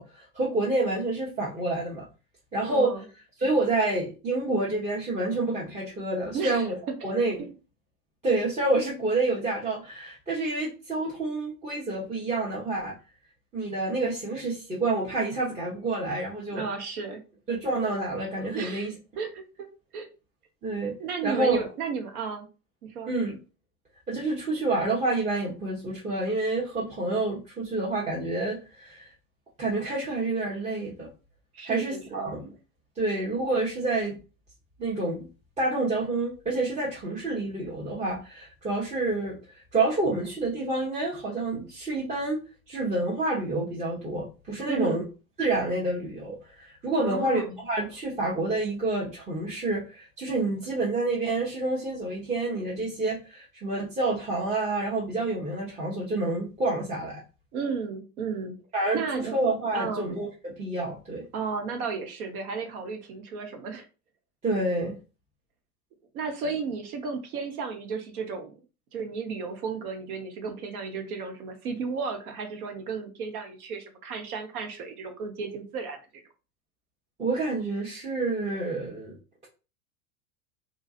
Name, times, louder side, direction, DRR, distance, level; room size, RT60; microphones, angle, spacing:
voice 1, 0.0-2.1 2.5-3.0 3.4-6.7 7.0-7.5 8.2-12.9 13.5-16.6 17.5-18.9 20.6-20.9 21.2-21.6 23.1-23.4 24.1-29.1 29.6-31.1 31.6-32.5 33.0-34.1 34.8-35.3 35.6-42.4 42.7-45.0 45.4-57.2 58.7-61.3 64.4-65.0 77.2-79.2, right 2 dB, 15° right, -6 dB, 0.6 m, -28 dB
voice 2, 2.6-3.1 6.3-6.7 7.0-7.1 16.5-17.2 18.5-19.7 19.9-20.1 21.0-22.5 22.9-23.1 31.5-32.4 44.6-45.0 47.0-47.5 57.5-58.6 58.9-59.3 59.7-60.1 61.3-63.9 66.1-68.6 68.9-76.2, right 5 dB, 70° right, 5 dB, 0.9 m, -33 dB
2.7 x 2.3 x 2.4 m, 0.32 s
hypercardioid pair, 95°, 46 cm